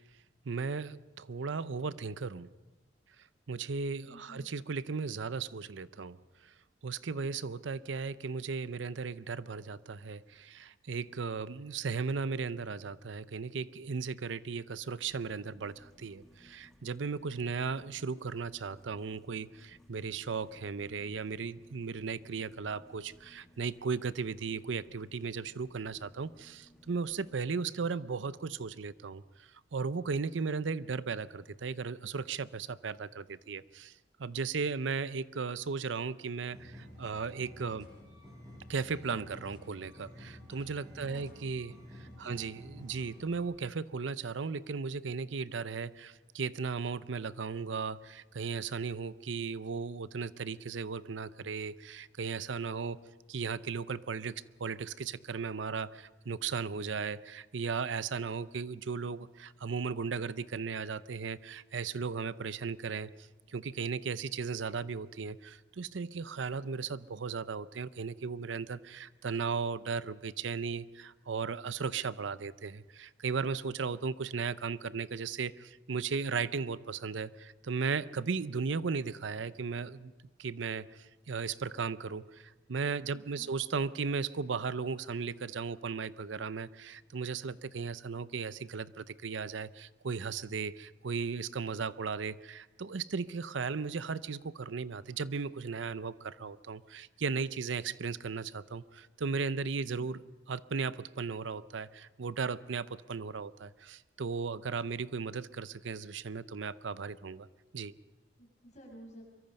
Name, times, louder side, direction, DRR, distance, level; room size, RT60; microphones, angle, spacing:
voice 1, 0.4-2.5 3.5-6.2 6.8-33.9 34.2-37.9 38.7-41.7 42.0-53.0 53.3-63.1 63.5-80.1 80.4-100.2 100.5-107.5 107.7-107.9, right 5 dB, 80° right, 17 dB, 0.6 m, -36 dB
voice 2, 4.0-4.5 40.9-41.5 42.0-42.4 83.1-83.5 108.4-109.2, equal, 35° left, -1 dB, 6.1 m, -53 dB
sound 1, 15.1-27.4, left 1 dB, ahead, 1.2 m, -62 dB
sound 2, 36.5-43.4, equal, 20° right, 7.2 m, -51 dB
24.5 x 23.0 x 5.4 m, 1.2 s
head